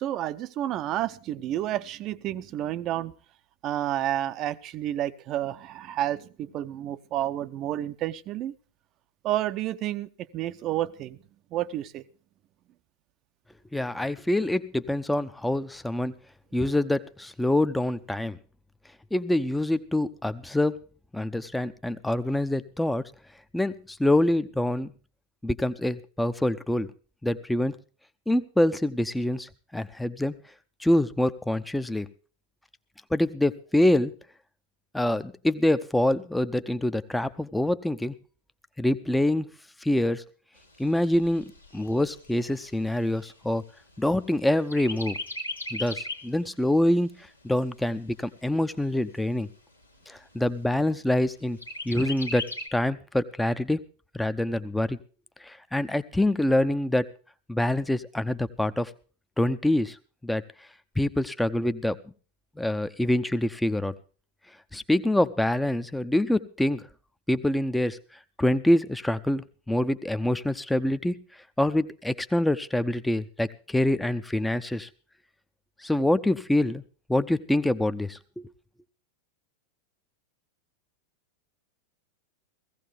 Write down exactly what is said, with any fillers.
So I just want to ask you: do you actually think slowing down uh, actually like uh, helps people move forward more intentionally, or do you think it makes overthink? What do you say? Yeah, I feel it depends on how someone uses that slow down time. If they use it to observe, understand, and organize their thoughts, then slowly down becomes a powerful tool that prevents impulsive decisions and helps them choose more consciously. But if they fail, uh, if they fall uh, that into the trap of overthinking, replaying fears, imagining worst cases scenarios, or doubting every move, thus, then slowing down can become emotionally draining. The balance lies in using the time for clarity rather than worry. And I think learning that balance is another part of twenties that people struggle with the uh, eventually figure out. Speaking of balance, uh, do you think people in their twenties struggle more with emotional stability or with external stability like career and finances? So what you feel, what you think about this?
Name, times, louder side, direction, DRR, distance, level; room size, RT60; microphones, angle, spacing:
voice 1, 0.0-3.1 3.6-8.5 9.2-11.2 11.5-12.0, right 12 dB, 35° right, 14 dB, 0.7 m, -30 dB
voice 2, 13.7-16.1 16.5-18.4 19.1-20.8 21.1-23.0 23.5-24.9 25.4-26.9 27.2-27.7 28.3-30.3 30.8-32.1 33.1-34.1 34.9-38.1 38.8-39.5 39.8-40.2 40.8-41.4 41.7-43.6 44.0-45.2 45.7-47.1 47.4-49.5 50.1-51.6 51.8-52.4 52.7-53.8 54.1-55.0 55.4-57.1 57.5-58.9 59.4-60.0 60.2-60.4 61.0-62.0 62.6-63.9 64.7-66.8 67.3-68.0 68.4-71.2 71.6-74.9 75.8-76.8 77.1-78.5, left 1 dB, 5° left, 12 dB, 0.7 m, -25 dB
Chirp tweet, 40.6-44.3 44.7-46.4 46.8-46.9 47.3-48.3 48.8-48.9 49.3-49.4 49.8-50.4 51.6-52.7, left 1 dB, 85° left, 1.6 m, -38 dB
17.0 x 16.0 x 3.4 m, 0.37 s
figure-of-eight pair, 90°, 0 cm